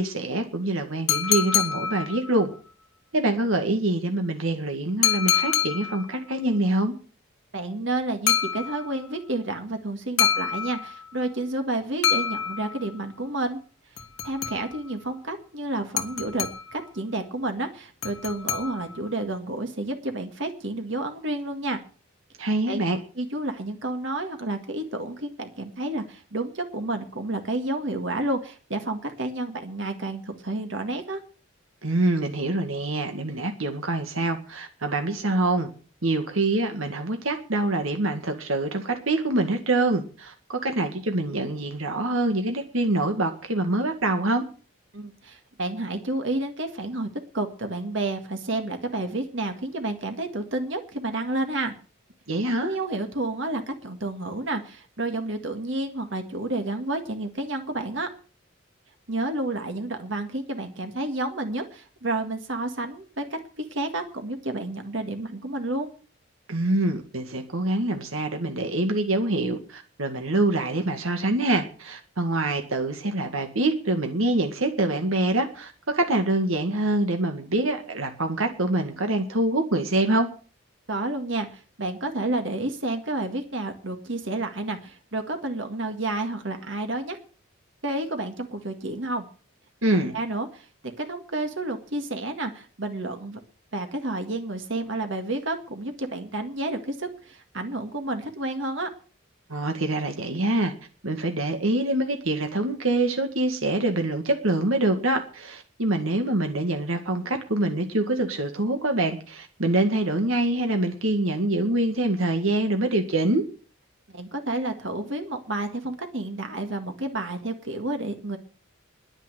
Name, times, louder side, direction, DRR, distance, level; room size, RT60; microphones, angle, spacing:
voice 1, 0.0-2.5 3.1-6.9 22.4-23.0 31.8-35.7 36.0-44.4 52.3-52.7 66.5-80.3 89.8-90.1 99.5-100.7 101.0-113.4, right 2 dB, 85° right, 5 dB, 1.9 m, -25 dB
sound 1, 1.1-2.6 5.0-6.2 8.3-9.1 10.2-11.2 12.0-13.0 14.0-14.9 16.0-16.9 18.0-19.1, left 8 dB, 80° left, 1.7 m, -27 dB
voice 2, 7.5-13.6 14.2-21.8 22.7-22.8 23.2-31.2 44.9-47.1 47.3-51.7 52.6-58.1 59.1-65.9 80.9-87.2 87.8-89.2 89.9-93.4 93.7-98.9 114.1-118.4, right 2 dB, 65° right, 5 dB, 1.9 m, -30 dB
10.5 x 10.0 x 9.0 m, 0.39 s
head